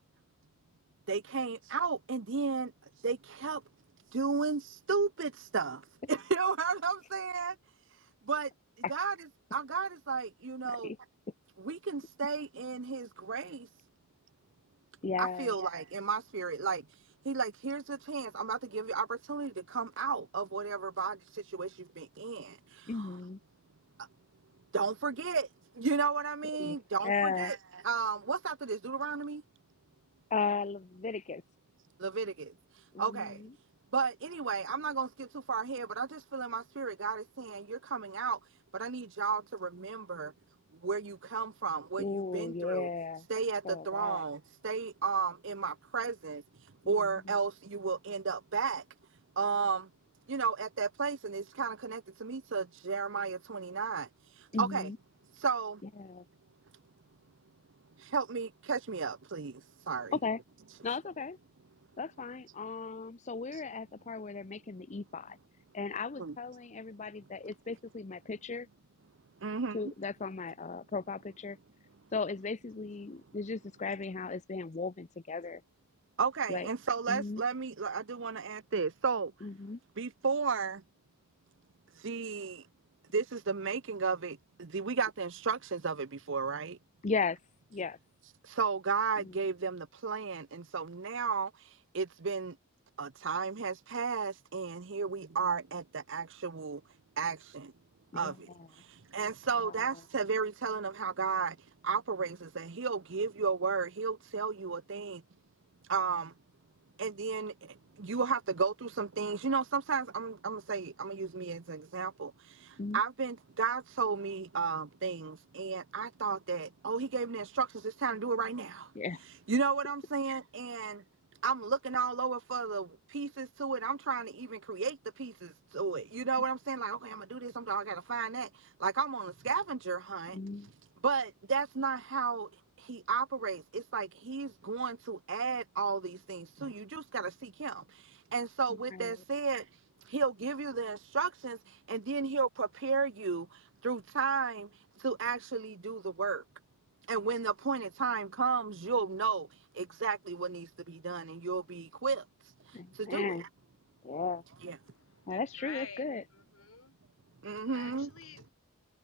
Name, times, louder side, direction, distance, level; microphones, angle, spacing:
voice 1, 1.1-3.6 4.1-5.8 6.1-7.6 7.9-8.5 8.9-9.1 9.5-10.9 11.6-13.7 15.2-23.2 24.0-24.1 24.7-25.5 25.7-27.6 27.8-29.4 32.0-33.4 33.9-38.4 38.7-40.3 40.8-42.1 42.3-42.9 43.3-48.8 49.4-49.9 50.3-54.9 55.3-55.8 58.0-60.2 63.5-63.6 66.2-66.3 69.4-69.8 76.2-79.5 80.0-80.8 81.9-82.7 83.1-86.8 88.4-92.6 93.0-96.8 97.2-97.7 98.1-105.2 105.9-106.3 107.0-118.9 119.2-121.0 121.4-130.8 131.0-146.4 147.1-153.3 154.6-154.8 157.4-158.1, right 5 dB, 60° right, 0.8 m, -33 dB
voice 2, 10.6-11.0 15.0-15.5 22.9-23.4 26.6-26.8 27.0-27.5 30.3-31.4 32.9-33.4 42.0-43.3 43.6-44.2 46.8-46.9 54.5-55.0 56.0-56.2 60.1-60.4 60.8-61.4 62.0-65.4 65.7-68.7 69.7-71.6 72.1-75.6 76.5-76.7 77.1-77.4 79.4-79.8 87.0-87.4 87.7-88.0 89.2-89.3 98.2-98.3 99.6-99.9 112.8-113.0 118.9-119.2 130.3-130.7 138.9-139.1 152.7-153.4 154.0-154.4 155.3-156.2, left 4 dB, 35° left, 0.6 m, -36 dB
voice 3, 154.8-156.0 156.3-156.9 157.6-158.5, left 7 dB, 90° left, 6.0 m, -48 dB
head